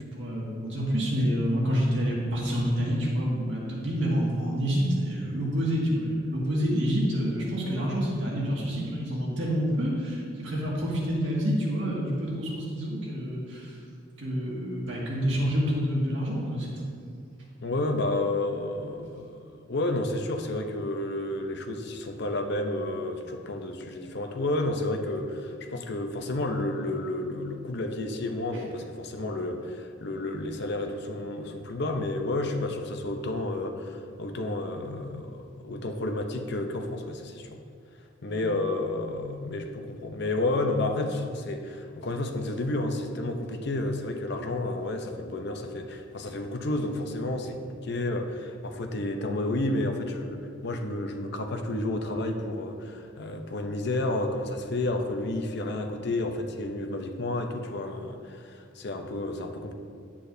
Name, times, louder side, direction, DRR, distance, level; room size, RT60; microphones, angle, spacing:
voice 1, 0.1-13.7 14.2-16.7 38.3-38.5, equal, 65° right, -5 dB, 1.9 m, -28 dB
voice 2, 17.6-37.6 38.2-59.7, left 2 dB, 55° left, 4 dB, 0.7 m, -31 dB
9.9 x 8.4 x 2.7 m, 2.3 s
head